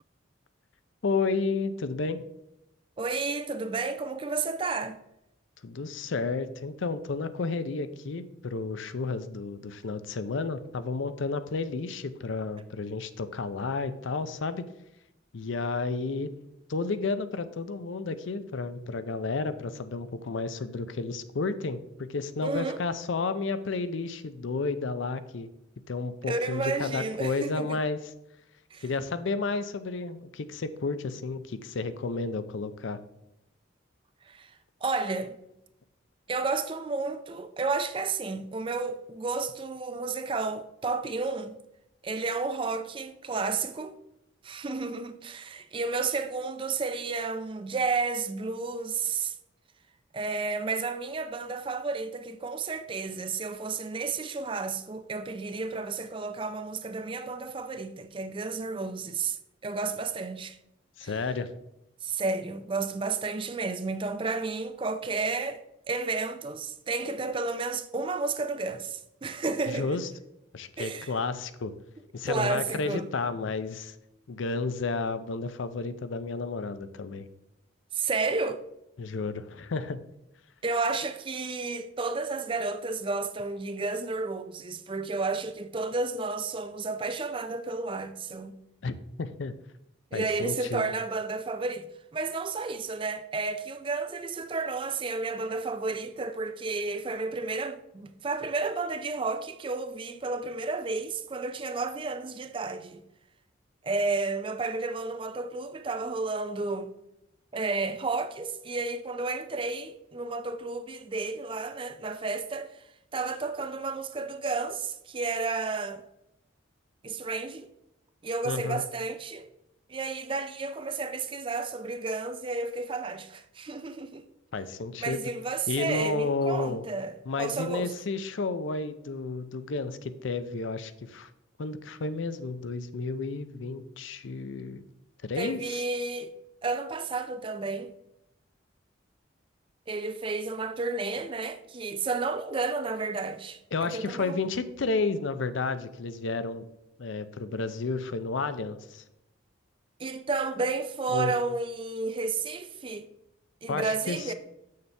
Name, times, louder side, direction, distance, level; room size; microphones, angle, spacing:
voice 1, 1.0-2.2 5.6-14.6 15.3-16.3 16.7-25.5 25.9-28.1 28.8-33.0 61.0-61.5 69.7-70.1 70.5-71.7 72.1-73.9 74.3-77.3 79.0-80.0 88.8-89.5 90.1-90.9 118.4-118.8 124.5-125.2 125.7-126.8 127.3-131.3 131.6-134.8 135.3-135.6 143.7-146.6 147.0-149.0 151.1-151.3 153.7-154.3, left 3 dB, 75° left, 0.5 m, -31 dB
voice 2, 3.0-5.0 22.4-22.8 26.3-27.8 28.7-28.9 34.2-34.5 34.8-35.4 36.3-41.6 42.0-44.0 44.4-49.3 50.1-60.6 61.0-61.1 62.0-65.6 65.9-70.0 70.8-71.1 72.3-73.1 77.9-78.6 80.6-88.6 90.1-91.9 92.1-103.0 103.8-106.9 107.5-112.8 113.1-116.0 117.0-117.7 118.2-119.5 119.9-124.2 125.0-127.9 135.4-136.3 136.6-137.9 139.9-144.4 150.0-153.1 153.6-154.3, right 3 dB, 25° right, 0.4 m, -32 dB
7.0 x 6.6 x 3.3 m
head